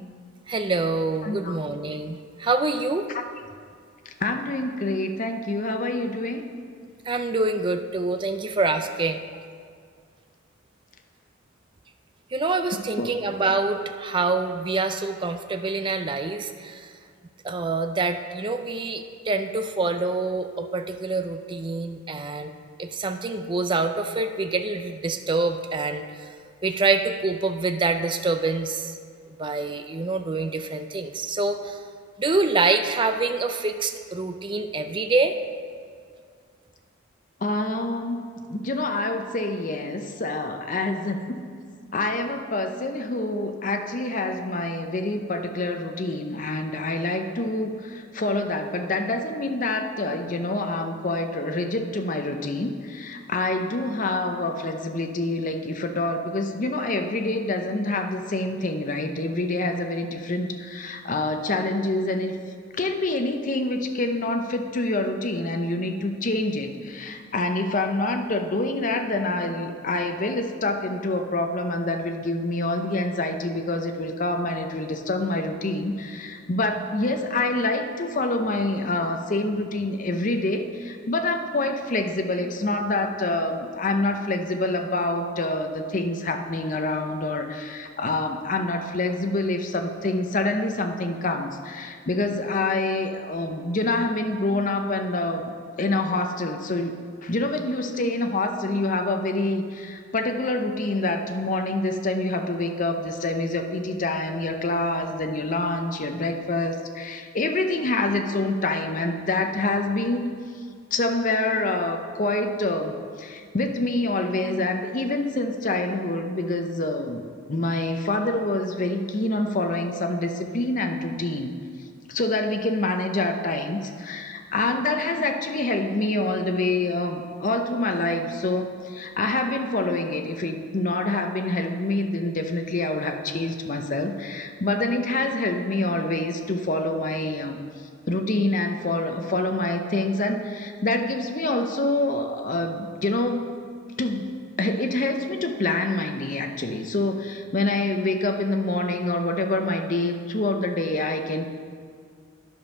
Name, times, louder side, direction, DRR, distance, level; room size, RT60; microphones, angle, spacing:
voice 1, 0.5-3.1 7.0-9.2 12.3-16.9 17.4-22.5 22.8-26.3 26.6-28.9 29.4-31.8 32.2-35.4, right 3 dB, 25° right, 7 dB, 0.4 m, -26 dB
voice 2, 1.2-1.6 4.2-6.4 12.7-13.1 37.4-38.2 38.5-41.4 41.9-62.3 62.8-95.4 95.8-96.9 97.2-110.3 110.9-112.9 113.2-121.5 122.1-137.6 138.1-143.5 144.0-144.3 144.6-151.5, left 2 dB, 40° left, 6 dB, 0.7 m, -26 dB
11.0 x 5.3 x 5.6 m, 2.1 s
head